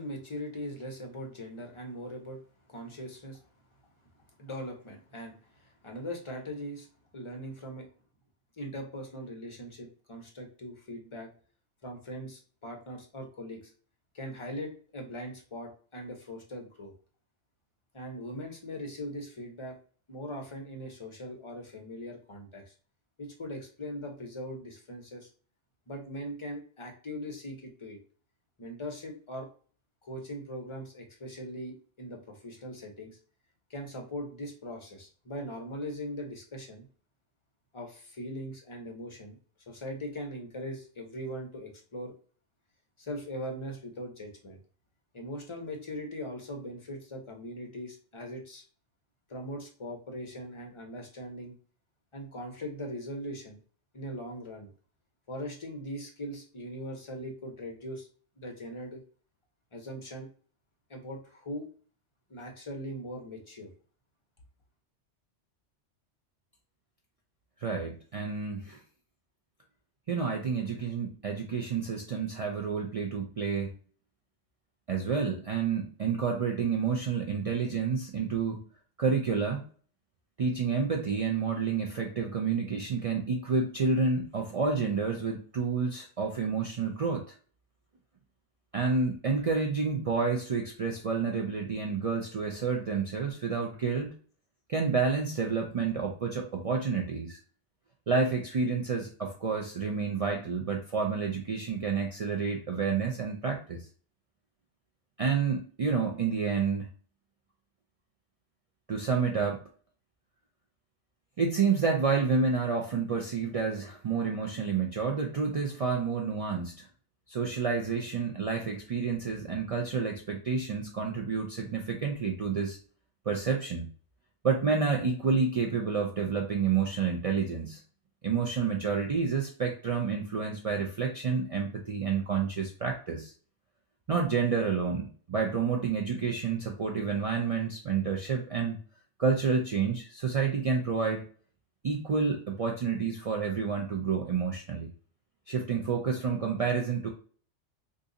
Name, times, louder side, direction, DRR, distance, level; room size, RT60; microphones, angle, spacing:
voice 1, 0.0-2.4 2.7-3.4 4.4-6.9 7.1-7.9 8.6-11.3 11.8-13.7 14.1-16.9 17.9-19.8 20.1-22.7 23.2-25.3 25.9-28.0 28.6-29.5 30.0-33.1 33.7-36.9 37.7-39.4 39.7-42.1 43.0-44.6 45.1-48.6 49.3-51.5 52.1-53.6 53.9-54.7 55.3-58.1 58.4-59.0 59.7-60.3 60.9-61.6 62.3-63.7, equal, 30° left, 1 dB, 0.7 m, -40 dB
voice 2, 67.6-68.8 70.1-73.7 74.9-78.6 79.0-79.6 80.4-87.2 88.7-94.1 94.7-97.4 98.1-103.8 105.2-106.9 108.9-109.7 111.4-116.9 117.3-122.8 123.3-123.9 124.4-127.8 128.2-133.3 134.1-138.8 139.2-141.3 141.8-144.9 145.5-147.1, right 5 dB, 65° right, 1 dB, 0.3 m, -29 dB
2.6 x 2.6 x 3.8 m, 0.42 s
omnidirectional pair, 1.2 m